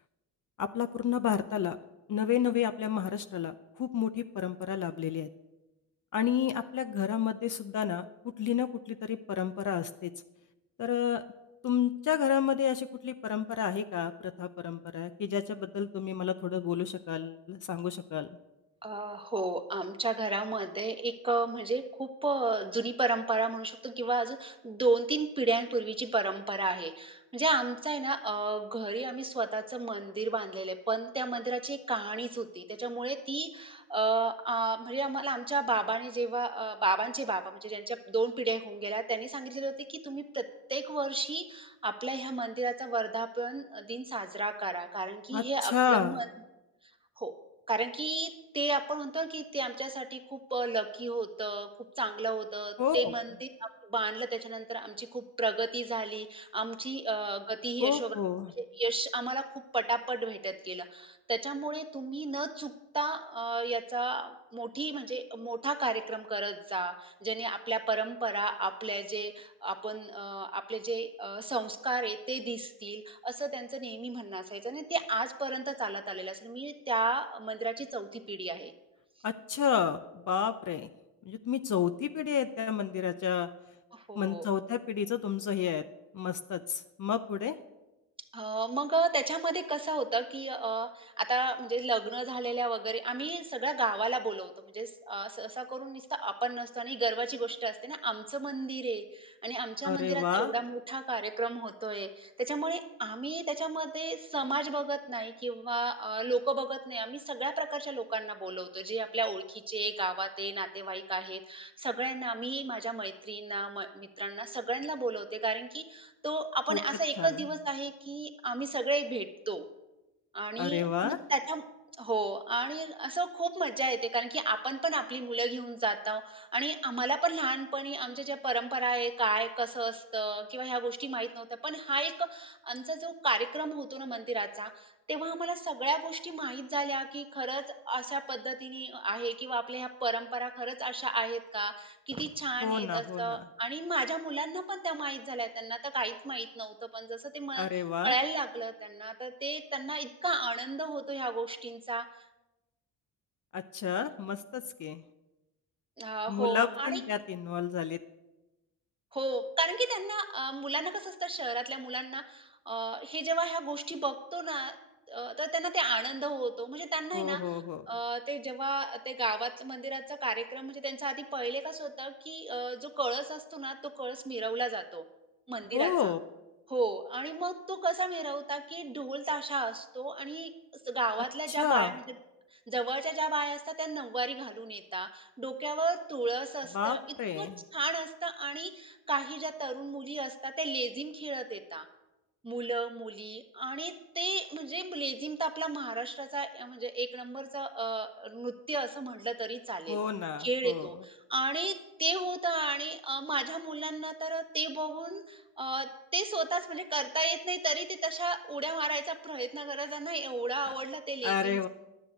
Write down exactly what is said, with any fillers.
आपला पूर्ण भारताला, नवे-नवे आपल्या महाराष्ट्राला खूप मोठी परंपरा लाभलेली आहे. आणि आपल्या घरामध्ये सुद्धा ना, कुठली ना कुठली तरी परंपरा असतेच. तर अ, तुमच्या घरामध्ये अशी कुठली परंपरा आहे का, प्रथा परंपरा, की ज्याच्याबद्दल तुम्ही मला थोडं बोलू शकाल, सांगू शकाल? अ, हो, आमच्या घरामध्ये एक अ, म्हणजे खूप अ, जुनी परंपरा म्हणू शकतो किंवा अजून दोन तीन पिढ्यांपूर्वीची परंपरा आहे. म्हणजे आमचं आहे ना अ, घरी आम्ही स्वतःचं मंदिर बांधलेलं आहे. पण त्या मंदिराची एक कहाणीच होती. त्याच्यामुळे ती अ, आ, म्हणजे आम्हाला आमच्या बाबांनी जेव्हा अ, बाबांचे बाबा म्हणजे ज्यांच्या दोन पिढ्या होऊन गेल्या, त्यांनी सांगितलेले होते, की तुम्ही प्रत्येक वर्षी आपल्या ह्या मंदिराचा वर्धापन दिन साजरा करा. कारण की हे अच्छा. आपलं मन हो. कारण की ते आपण म्हणतो ना, की ते आमच्यासाठी खूप अ, लकी होतं, खूप चांगलं होतं. हो. ते मंदिर आम्ही बांधलं त्याच्यानंतर आमची खूप प्रगती झाली. आमची अ, गती हो, यशोगाथा हो. म्हणजे यश आम्हाला खूप पटापट भेटत गेलं. त्याच्यामुळे तुम्ही न चुकता अ, याचा मोठी म्हणजे मोठा कार्यक्रम करत जा. ज्याने आपल्या परंपरा, आपल्या जे आपण अ, आपले जे अ, संस्कार आहेत ते दिसतील, असं त्यांचं नेहमी म्हणणं असायचं आणि ते आजपर्यंत चालत आलेलं असेल. मी त्या मंदिराची चौथी पिढी आहे. अच्छा! बापरे! म्हणजे तुम्ही चौथी पिढी आहे त्या मंदिराच्या मग हो. चौथ्या पिढीचं तुमचं हे आहे. मस्तच. मग पुढे? अ, मग अ, त्याच्यामध्ये कसं होतं, की अ, आता म्हणजे लग्न झालेल्या वगैरे आम्ही सगळ्या गावाला बोलवतो. म्हणजे स अ, सहसा करून नुसतं आपण नसतो आणि गर्वाची गोष्ट असते ना, आमचं मंदिर आहे आणि आमच्या अरे मंदिरात वाह! एवढा मोठा कार्यक्रम होतोय. त्याच्यामुळे आम्ही त्याच्यामध्ये समाज बघत नाही किंवा अ, लोकं बघत नाही. आम्ही सगळ्या प्रकारच्या लोकांना बोलवतो. जे आपल्या ओळखीचे, गावातले नातेवाईक आहेत. सगळ्यांना मी माझ्या मैत्रीणींना, म मित्रांना सगळ्यांना बोलवते. कारण की तो आपण असा खूपच एकच छान. दिवस आहे, की आम्ही सगळे भेटतो आणि अरे मग वाह! त्याच्या हो आणि असं खूप मज्जा येते कारण की आपण पण आपली मुलं घेऊन जातो आणि आम्हाला पण लहानपणी आमच्या ज्या परंपरा आहे, काय कसं असतं किंवा ह्या गोष्टी माहीत नव्हत्या. पण हा एक आमचा जो कार्यक्रम होतो ना मंदिराचा, तेव्हा आम्हाला सगळ्या गोष्टी माहीत झाल्या, की खरंच अशा पद्धतीने आहे किंवा आपल्या ह्या परंपरा खरंच अशा आहेत का? किती छान हो आहेत ना, हो असं ना. आणि माझ्या मुलांना पण त्या माहीत झाल्या. त्यांना तर काहीच माहीत नव्हतं. पण जसं ते म अरे वाह! कळायला लागलं त्यांना, तर ते त्यांना इतका आनंद होतो ह्या गोष्टींचा. अच्छा, मस्तच की. अ, हो मुलं पण आणि त्यात इन्व्हॉल्व झालीत. हो, कारण की त्यांना अ, मुलांना कसं असतं शहरातल्या मुलांना अ, हे जेव्हा ह्या गोष्टी बघतो ना, अ, तर त्यांना ते आनंद होतो. म्हणजे त्यांना आहे हो, ना हो, हो. अ, ते जेव्हा ते गावात मंदिराचा कार्यक्रम म्हणजे त्यांच्या आधी पहिले कसं होतं, की अ, जो कळस असतो ना, तो कळस मिरवला जातो मंदिराचा. हो. हो आणि मग तो कसा मिरवता, की ढोल ताशा असतो आणि स गावातल्या ज्या अच्छा. बाया म्हणजे जवळच्या ज्या बाया असतात त्या नऊवारी घालून येतात. डोक्यावर तुळस असतं. बापरे! इतकं छान असतं आणि काही ज्या तरुण मुली असतात त्या लेझीम खेळत येतात. मुलं-मुली आणि ते म्हणजे लेझीम तर आपला महाराष्ट्राचा अ, म्हणजे एक नंबरचं अ, नृत्य असं म्हटलं तरी चालेल. हो ना. खेळ हो. आहे आणि ते होतं आणि अ, माझ्या मुलांना तर ते बघून अ, ते स्वतःच म्हणजे करता येत नाही तरी ते तशा उड्या मारायचा प्रयत्न करत त्यांना एवढं आवडलं ते अरे लेझीम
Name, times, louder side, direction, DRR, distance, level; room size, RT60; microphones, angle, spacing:
voice 1, 0.6-1.8 2.1-5.3 6.1-8.1 8.4-10.1 10.8-11.2 11.6-18.4 45.3-46.2 52.8-53.1 57.8-58.5 79.2-80.9 81.3-83.5 84.2-85.8 86.1-87.6 99.8-100.5 116.7-116.8 117.2-117.4 120.6-121.2 142.6-143.4 147.6-148.1 153.5-155.0 156.3-158.0 167.1-167.8 175.7-176.2 181.5-181.9 186.7-187.6 199.9-200.9 210.6-210.7 211.2-211.7, left 9 dB, 50° left, 12 dB, 0.6 m, -31 dB
voice 2, 18.8-40.4 40.7-46.3 47.2-47.3 47.7-51.7 52.0-58.1 58.6-59.4 59.7-78.7 83.9-84.5 88.3-119.6 120.3-121.6 122.0-147.7 148.0-152.0 156.0-157.0 159.1-164.7 165.1-167.6 167.9-175.0 175.5-176.1 176.7-180.5 180.8-181.9 182.7-187.0 187.3-187.5 187.7-191.8 192.4-200.0 200.4-211.7, right 2 dB, 15° right, 7 dB, 1.3 m, -33 dB
11.5 x 6.9 x 7.7 m, 0.98 s
supercardioid pair, 55°, 39 cm